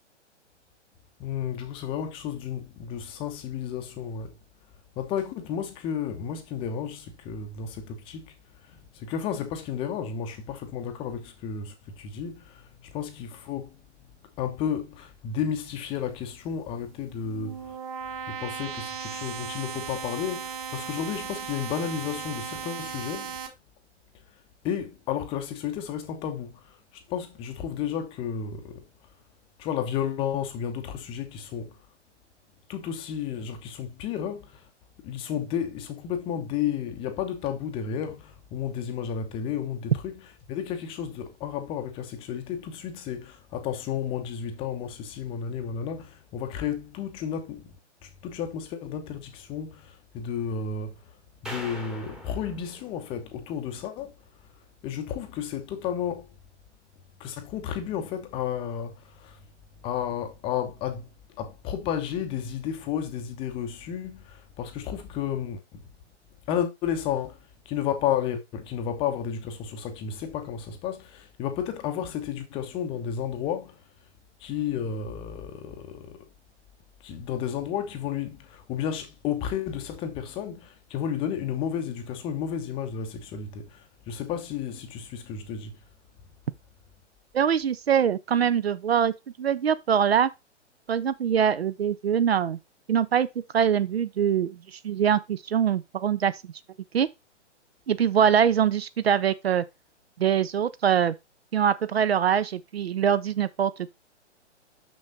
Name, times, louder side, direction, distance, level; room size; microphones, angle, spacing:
voice 1, 1.2-4.4 5.0-8.3 8.6-13.8 14.4-17.8 18.3-23.4 24.6-28.8 29.6-31.8 32.7-34.7 35.0-40.2 40.5-47.7 48.0-51.0 51.4-54.1 54.8-56.3 57.2-59.4 59.8-61.1 61.4-65.8 66.5-67.4 67.7-73.8 74.4-76.2 77.0-85.8, left 8 dB, 15° left, 0.8 m, -32 dB
sound 1, 17.0-23.5, right 6 dB, 30° right, 1.7 m, -37 dB
sound 2, 51.4-53.8, equal, ahead, 1.1 m, -42 dB
voice 2, 87.3-89.1 89.4-90.3 90.9-92.6 92.9-93.3 93.5-96.5 96.9-97.1 97.9-99.6 100.2-101.1 101.5-103.7, right 8 dB, 60° right, 0.7 m, -23 dB
6.3 x 6.2 x 3.9 m
figure-of-eight pair, 125°, 36 cm